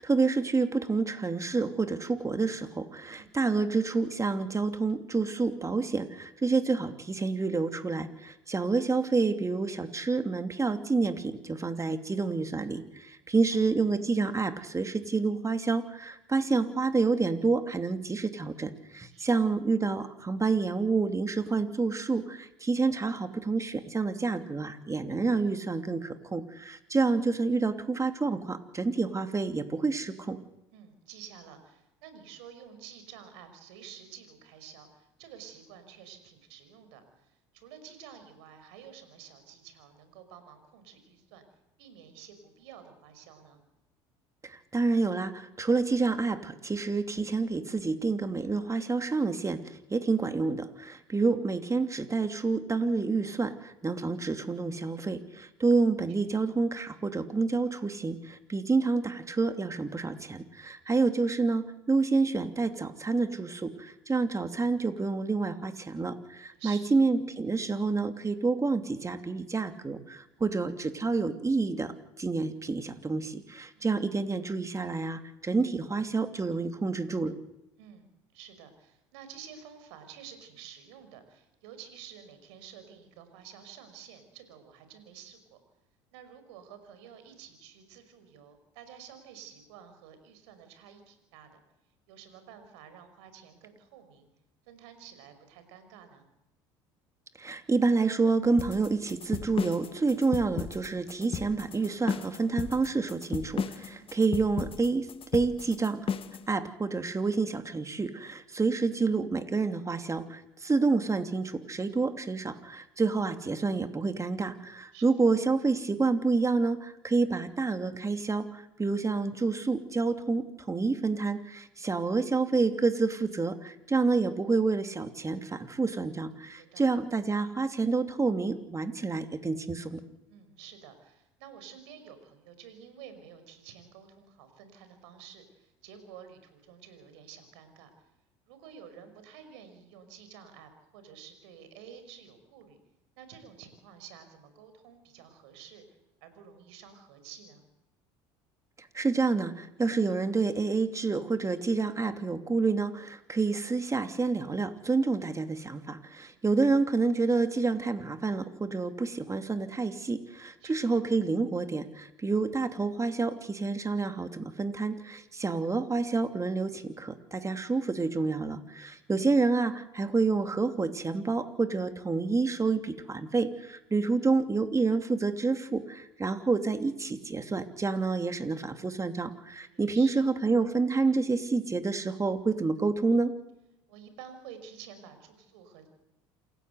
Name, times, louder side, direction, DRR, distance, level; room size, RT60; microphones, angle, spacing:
voice 1, 0.0-30.4 44.4-77.3 97.4-105.1 105.3-106.0 106.5-130.0 148.8-183.3, right 4 dB, 20° right, 7 dB, 2.9 m, -28 dB
voice 2, 3.0-3.4 13.2-13.6 19.1-19.3 30.7-41.4 41.8-43.6 55.3-55.5 56.2-56.3 66.5-66.9 73.7-73.9 77.8-85.6 86.1-91.6 92.1-94.3 94.7-96.3 103.9-104.2 114.9-115.1 121.8-121.9 126.6-126.9 130.3-138.1 138.5-142.8 143.2-145.8 146.2-147.6 156.3-156.4 160.6-160.9 168.8-169.0 179.7-180.3 183.9-185.9, right 8 dB, 80° right, 9 dB, 5.3 m, -50 dB
sound 1, 98.6-106.5, left 7 dB, 40° left, 1.5 m, -35 dB
28.0 x 16.0 x 8.1 m, 0.91 s
hypercardioid pair, 80°, 14 cm